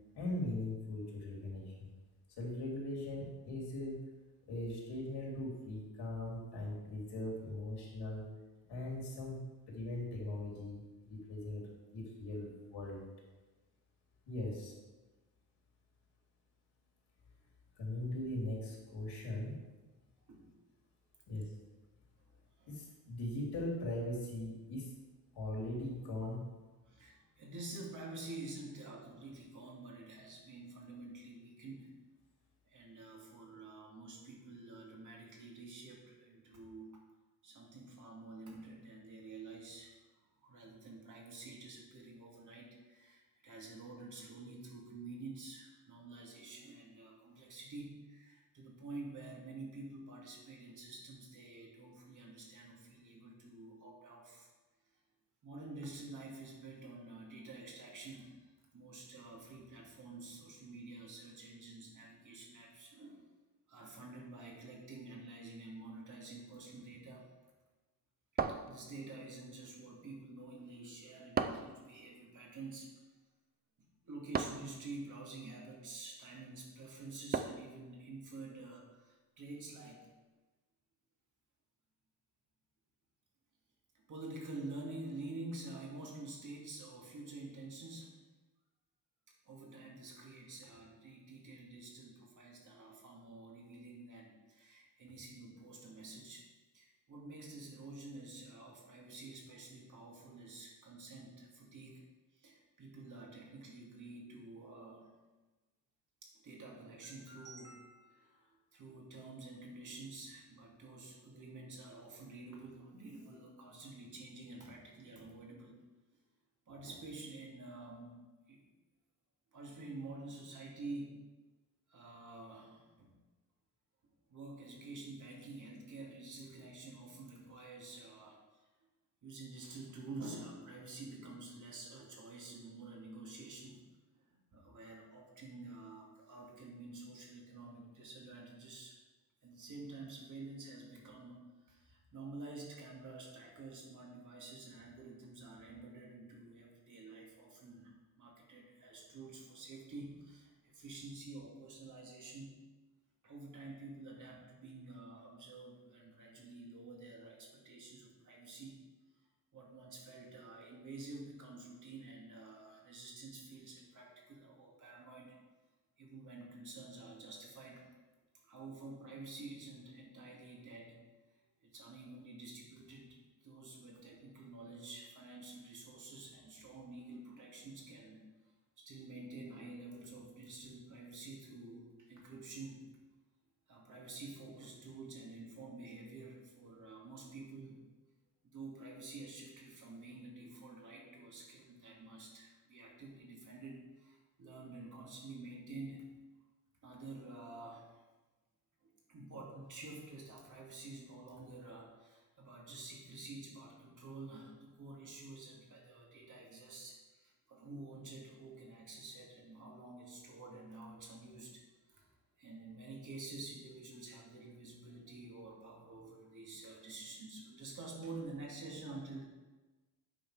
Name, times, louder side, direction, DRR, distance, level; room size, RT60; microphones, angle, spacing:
voice 1, 0.1-1.9 2.4-4.1 4.5-8.2 8.7-10.8 11.1-11.6 11.9-13.1 14.3-14.7 17.8-19.6 21.3-21.5 22.7-24.9 25.3-26.5, left 1 dB, 80° left, -2 dB, 3.0 m, -40 dB
voice 2, 22.2-22.8 26.8-32.0 32.6-37.0 37.4-54.5 55.4-63.2 63.7-67.3 68.5-73.0 73.8-80.1 83.9-88.2 89.5-96.5 96.7-102.0 102.3-105.1 106.2-115.8 116.7-118.2 118.5-118.7 119.5-121.3 121.9-123.1 124.3-128.6 129.2-133.8 134.1-139.0 139.4-152.7 153.2-158.8 159.5-165.4 166.0-167.9 168.4-171.0 171.6-178.2 178.8-183.0 183.7-187.8 188.4-196.2 196.8-198.0 198.8-211.6 211.9-212.1 212.4-219.2, right 2 dB, 50° right, -1 dB, 2.2 m, -49 dB
sound 1, 68.4-69.3 71.4-71.8 74.3-74.8 77.3-77.8, right 5 dB, 25° right, 0.4 m, -36 dB
8.8 x 6.0 x 4.8 m, 1.2 s
cardioid pair, 145°, 39 cm